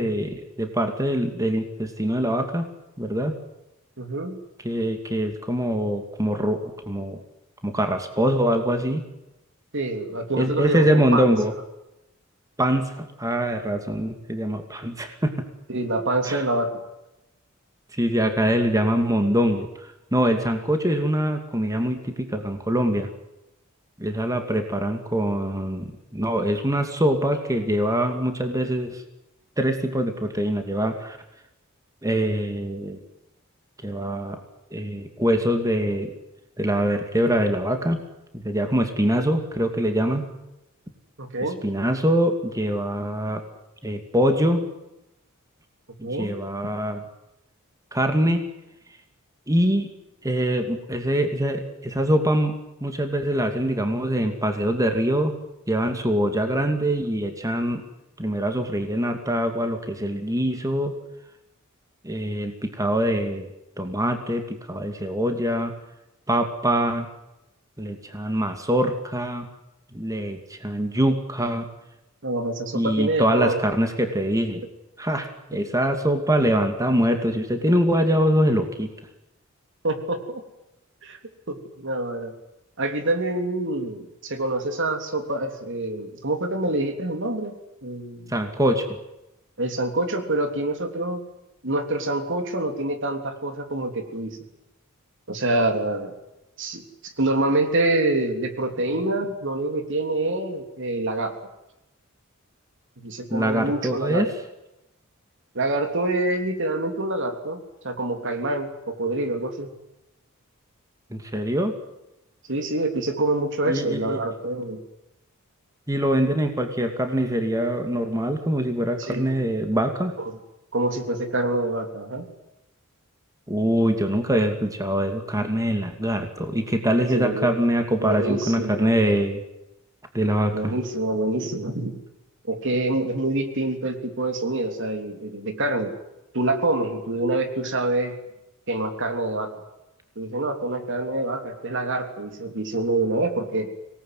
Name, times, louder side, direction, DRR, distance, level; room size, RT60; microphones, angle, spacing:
voice 1, 0.0-2.6 3.0-3.4 4.6-7.2 7.6-9.0 10.4-11.5 12.6-15.4 16.3-16.4 17.9-23.1 24.0-29.0 29.6-31.2 32.0-33.0 33.8-34.4 34.7-36.1 36.6-38.0 38.3-40.3 41.6-43.4 43.8-44.6 46.0-47.0 47.9-48.4 49.5-49.9 50.2-52.5 52.8-55.4 55.7-57.8 58.2-60.9 62.0-63.5 63.8-65.7 66.3-67.1 67.8-69.5 69.9-71.7 72.7-74.6 75.0-78.9 88.3-88.9 103.3-104.3 111.1-111.7 113.7-114.2 115.9-120.1 123.5-129.4 130.1-130.7, equal, 15° right, 6 dB, 2.5 m, -24 dB
voice 2, 4.0-4.4 9.7-11.2 15.7-16.7 41.2-41.6 46.0-46.3 72.2-73.6 79.8-80.4 81.0-81.2 81.5-82.3 82.8-87.6 87.8-88.3 89.6-91.2 91.6-94.4 95.3-96.1 96.6-101.4 103.0-104.3 105.6-107.6 107.8-109.7 112.5-114.8 119.0-119.3 120.2-120.4 120.7-122.3 127.1-127.6 128.0-128.9 130.5-132.0 132.5-135.9 136.3-138.2 138.7-139.5 140.2-143.7, right 2 dB, 60° right, 6 dB, 3.3 m, -26 dB
25.0 x 19.5 x 9.5 m, 0.90 s
head